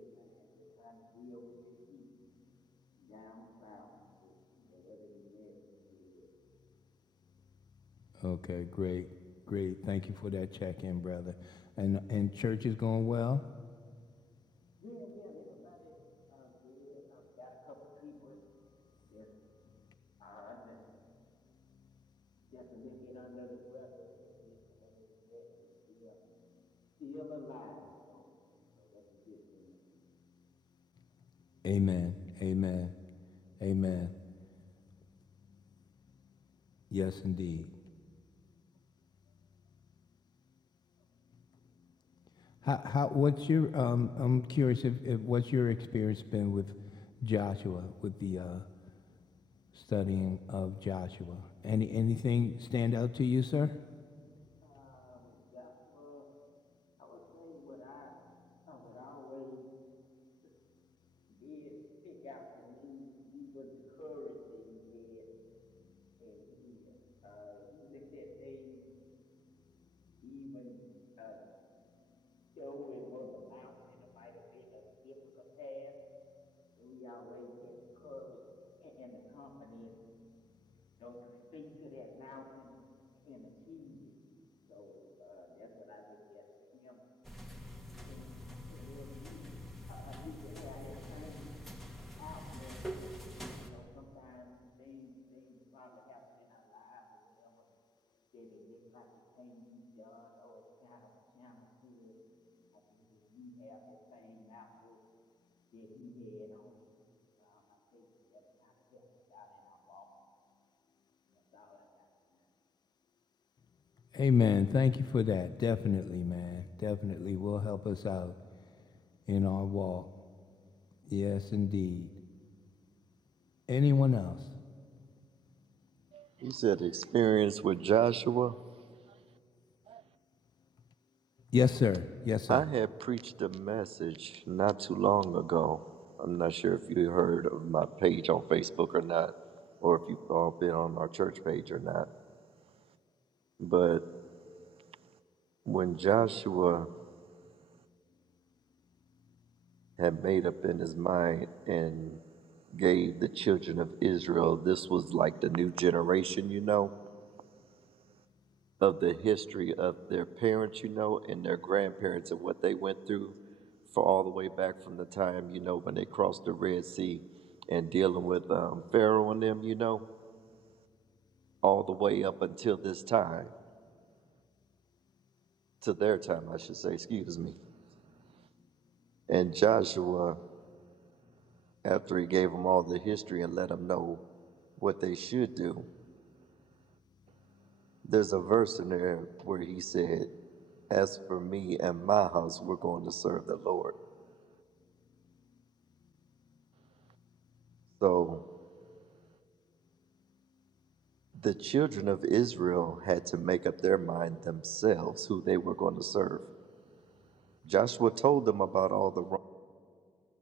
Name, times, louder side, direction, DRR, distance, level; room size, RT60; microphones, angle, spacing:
voice 1, 0.0-2.0 3.0-3.9 4.2-6.3 14.8-15.9 16.3-18.4 19.1-19.3 20.2-20.8 22.4-26.1 27.0-28.3 28.8-29.8 54.6-56.3 57.0-58.2 58.7-59.6 60.4-60.5 61.3-61.8 62.0-65.3 66.2-66.9 67.2-68.9 70.2-70.9 71.2-71.5 72.5-75.9 76.8-78.4 78.8-79.9 81.0-82.8 83.2-84.1 84.7-87.0 88.0-88.3 88.7-89.5 89.9-91.5 92.2-92.8 93.3-97.6 98.3-102.2 102.7-105.0 105.7-106.9 107.4-110.1 111.3-112.5, left 2 dB, 85° left, 1 dB, 4.0 m, -52 dB
voice 2, 8.2-9.1 9.5-13.4 31.6-32.9 33.6-34.1 36.9-37.7 42.4-48.7 49.7-53.8 114.1-118.3 119.3-120.1 121.0-122.1 123.7-124.5 131.5-132.6, left 6 dB, 45° left, 14 dB, 0.5 m, -31 dB
sound 1, 87.2-93.7, equal, ahead, 2.5 m, -46 dB
voice 3, 126.1-128.5 129.9-130.0 132.5-135.8 136.2-139.3 139.8-142.1 143.6-144.0 145.7-146.9 150.0-152.2 152.7-156.9 158.8-163.3 164.0-167.2 167.7-170.0 171.6-173.5 175.8-177.5 179.3-180.4 181.8-184.2 184.8-185.8 188.1-190.3 190.9-193.9 198.0-198.4 201.4-206.4 207.6-209.4, right 9 dB, 70° right, 20 dB, 0.5 m, -30 dB
25.0 x 15.5 x 8.7 m, 2.2 s
cardioid pair, 110°, 10 cm